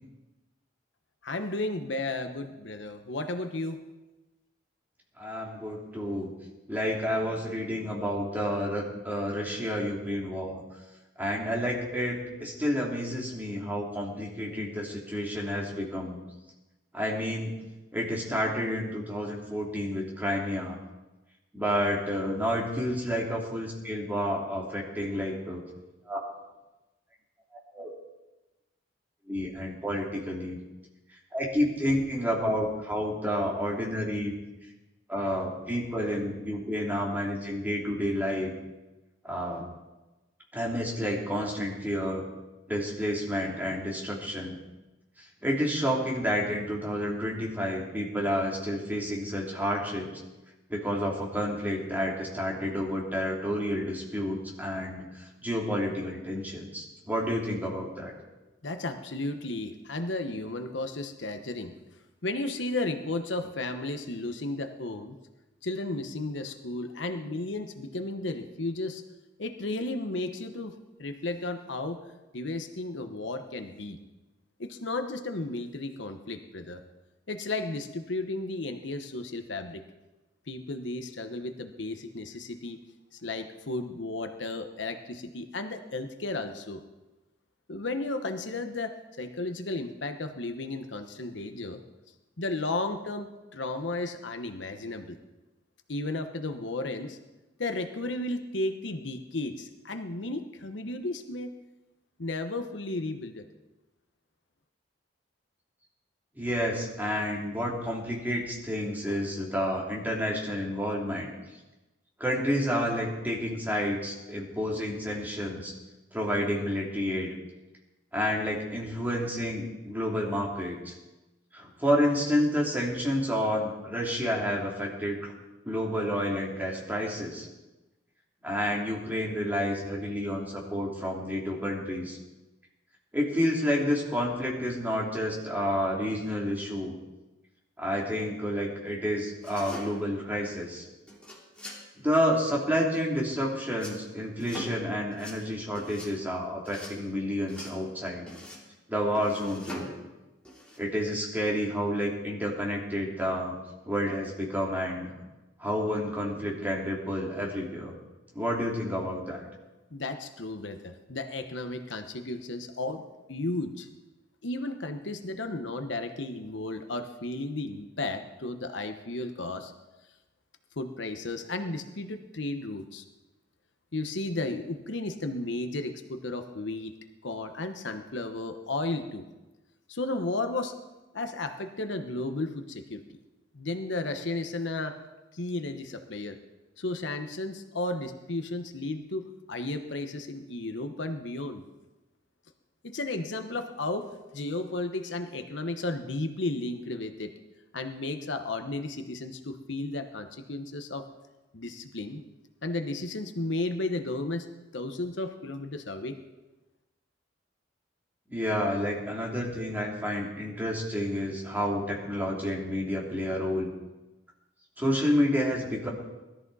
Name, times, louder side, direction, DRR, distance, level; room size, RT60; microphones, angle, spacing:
voice 1, 1.2-3.8 58.6-61.7 62.2-65.2 65.6-69.0 69.4-72.0 72.3-74.0 74.6-76.8 77.3-79.8 80.5-82.8 83.2-86.8 87.7-91.8 92.4-95.2 95.9-97.2 97.6-101.5 102.2-103.4 159.9-163.0 163.3-163.9 164.4-169.7 170.8-173.0 173.9-176.9 177.2-179.2 179.9-180.8 181.1-183.0 183.5-185.0 185.3-186.4 186.8-191.6 192.8-197.3 197.7-201.1 201.5-202.2 202.6-204.5 204.7-206.2, left 2 dB, 70° left, 7 dB, 1.0 m, -34 dB
voice 2, 5.2-6.3 6.7-10.6 11.2-16.2 16.9-17.5 17.9-20.8 21.5-25.6 26.1-26.2 27.7-27.9 29.3-30.6 31.3-34.3 35.1-38.5 39.2-39.7 40.5-42.3 42.7-44.6 45.2-50.1 50.7-58.1 106.4-111.3 112.2-115.7 116.1-117.3 118.1-120.9 121.5-125.3 125.6-127.5 128.4-132.2 133.1-137.0 137.8-140.8 142.0-148.2 148.9-149.9 150.8-153.5 153.9-155.2 155.6-157.9 158.3-159.4 208.3-213.7 214.8-215.9, equal, 10° right, -2 dB, 2.9 m, -30 dB
sound 1, 139.4-140.2 141.1-141.8 143.7-144.0 144.4-144.8 145.1-145.4 145.7-146.1 146.6-146.9 147.5-147.7 148.3-148.7 149.1-150.0 150.4-150.8, equal, 5° left, 3.2 m, -43 dB
20.0 x 13.5 x 4.1 m, 1.1 s
head